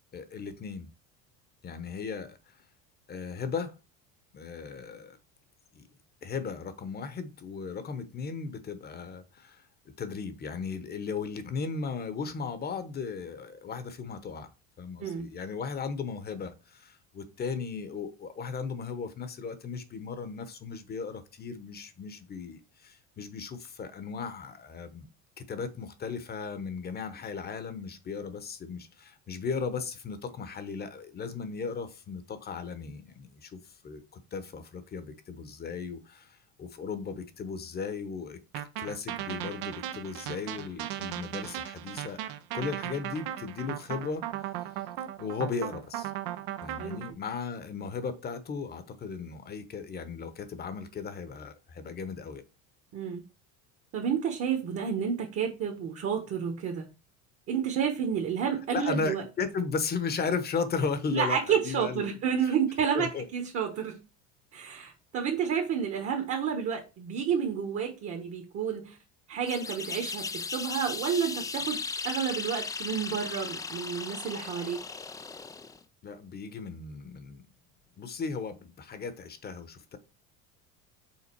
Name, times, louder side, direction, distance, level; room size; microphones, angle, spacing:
voice 1, 0.1-0.9 1.6-2.6 3.1-3.7 4.3-5.2 5.7-5.9 6.2-9.6 10.0-14.5 14.8-25.1 25.4-42.2 42.5-44.5 45.2-46.1 46.6-52.4 58.7-62.2 62.9-63.2 76.0-77.4 78.0-80.0, left 5 dB, 30° left, 0.9 m, -36 dB
sound 1, 38.5-47.1, right 12 dB, 75° right, 0.8 m, -37 dB
voice 2, 52.9-53.2 53.9-56.9 57.5-59.2 61.1-64.0 64.5-69.0 69.3-74.8, right 7 dB, 45° right, 1.3 m, -30 dB
sound 2, 69.5-75.8, left 4 dB, 10° left, 0.3 m, -37 dB
5.7 x 3.7 x 4.5 m
supercardioid pair, 120°, 32 cm